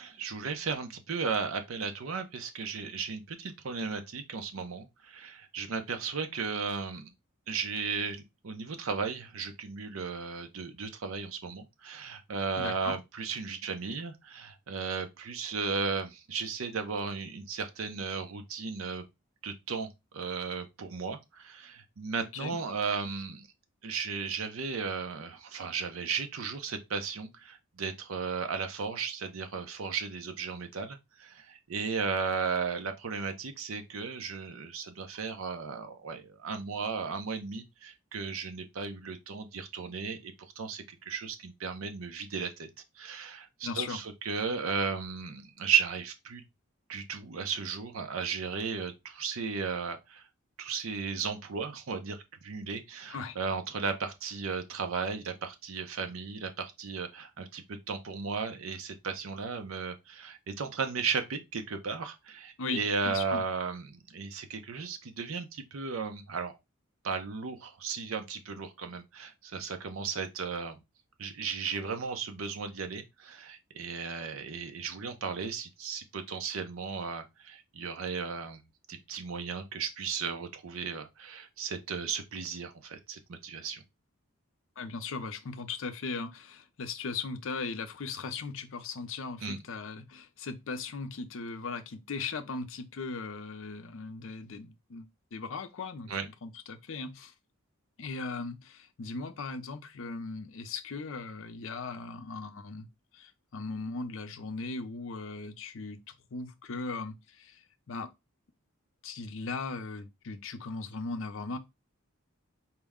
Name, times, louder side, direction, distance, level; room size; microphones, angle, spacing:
voice 1, 0.0-7.1 7.5-19.0 19.4-23.5 23.8-42.7 43.0-46.4 46.9-50.3 50.6-66.6 67.0-70.8 71.2-78.6 78.9-83.8 89.4-89.6 96.1-96.3, right 5 dB, 70° right, 0.6 m, -35 dB
voice 2, 12.6-13.0 22.3-22.6 43.6-44.0 53.1-53.4 62.6-63.4 84.8-95.1 95.3-97.3 98.0-102.9 103.1-107.6 107.9-108.1 109.0-111.6, left 4 dB, 65° left, 0.5 m, -38 dB
4.4 x 2.1 x 3.5 m
head